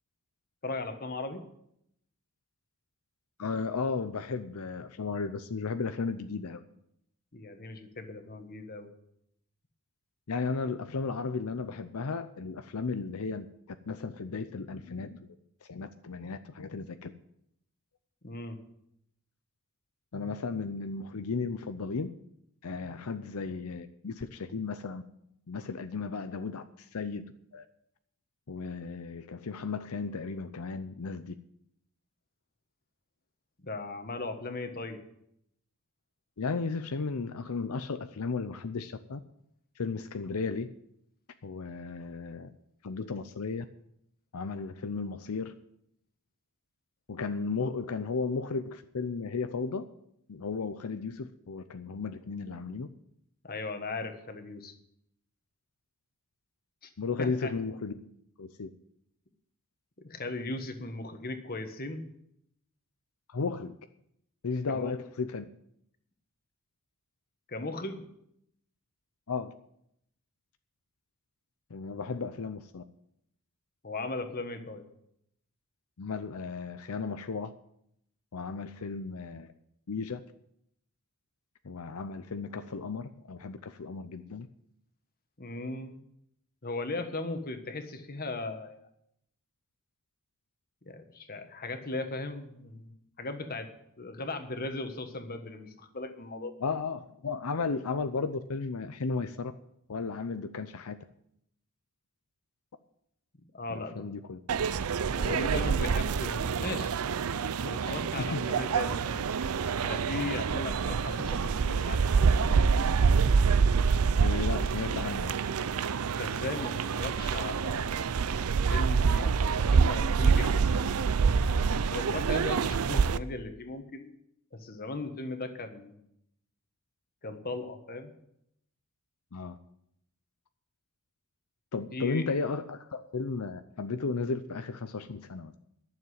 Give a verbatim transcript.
تتفرج على افلام عربي؟ اه آه، بحب آه، افلام عربي، بس مش بحب الافلام الجديده قوي. يعني مش بتحب الافلام الجديده قوي؟ يعني انا الافلام العربي اللي انا بحبها الافلام اللي هي كانت مثلا في بدايه الالفينات والتسعينات والثمانينات والحاجات اللي زي كده. امم. انا مثلا من المخرجين المفضلين آه، حد زي يوسف شاهين مثلا. الناس القديمه بقى داوود عبد السيد، وكان في محمد خان تقريبا كمان، الناس دي. ده عملوا افلام ايه طيب؟ يعني يوسف شاهين من أخ- من اشهر افلامه اللي محدش شافها فيلم اسكندريه ليه، وحدوته مصريه، وعمل فيلم المصير. وكان مو... كان هو مخرج في فيلم هي فوضى، هو وخالد يوسف، هو كان هما الاثنين اللي عاملينه. ايوه انا عارف خالد يوسف. برضه خالد يوسف من المخرجين كويسين. خالد يوسف من المخرجين الكويسين. هو مخرج، ماليش دعوه باي كم... تفاصيل فنيه. كمخرج. اه، يعني انا بحب افلامه الصراحه. هو عمل افلام ايه طيب؟ عمل آه خيانه مشروعه، وعمل فيلم آه ويجا، وعمل فيلم كف القمر. انا بحب كف القمر جدا. امم. هو ليه افلامه في- تحس فيها، يعني مش عارف، حاجات اللي هي فاهم، حاجات بتاعت غادة عبد الرازق وسوسن بدري، مش واخد بالك من الموضوع ده؟ اه اه، هو عمل عمل برضه فيلم حين ميسره، هو اللي عامل دكان شحاته اه لا والافلام دي دول. كلها. ماشي. ما اتفرجتش على حاجه زي كده. ده في افلام اجنبي حصل. آه لا، سمعت عنه. انت ازاي ما اتفرجتش على فيلم فيلم رمضان جدا؟ هو ده فاهم نفس فيلم الكوميديا اللي فيه ممكن، بس زمان الفيلم ده كان كان طلقه فاهم. اه، طب طب انت في ايه أك- اكتر فيلم حبيته نازل في اخر خمسة وعشرين سنه مثلا؟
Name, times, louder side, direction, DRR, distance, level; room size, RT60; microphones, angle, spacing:
voice 1, 0.6-1.4 7.3-8.9 18.2-18.6 33.6-35.0 53.4-54.7 56.8-56.9 57.2-57.5 60.0-62.1 64.7-64.9 67.5-68.1 73.8-74.8 85.4-86.0 86.6-88.8 90.8-93.7 94.0-96.6 103.5-104.0 105.1-106.9 107.7-109.2 109.8-112.0 116.2-118.0 118.7-120.7 121.9-124.1 124.5-126.0 127.2-128.1 131.9-132.3, left 2 dB, 45° left, 7 dB, 1.4 m, -37 dB
voice 2, 3.4-6.6 10.3-15.3 15.6-17.1 20.1-22.1 22.6-25.0 25.5-27.3 27.5-27.7 28.5-31.3 36.4-39.2 39.8-40.7 41.4-42.5 42.8-43.7 44.3-45.5 47.1-49.8 50.3-52.9 57.0-58.7 63.3-63.7 64.4-65.5 69.3-69.5 71.7-72.8 76.0-77.5 78.3-79.5 79.9-80.2 81.6-84.5 96.6-99.5 99.9-101.0 103.7-104.4 108.2-108.4 114.2-115.3 129.3-129.6 131.7-135.5, left 4 dB, 85° left, 10 dB, 0.6 m, -34 dB
sound 1, 104.5-123.2, right 5 dB, 80° right, 0.5 m, -26 dB
11.5 x 7.3 x 9.3 m, 0.75 s
head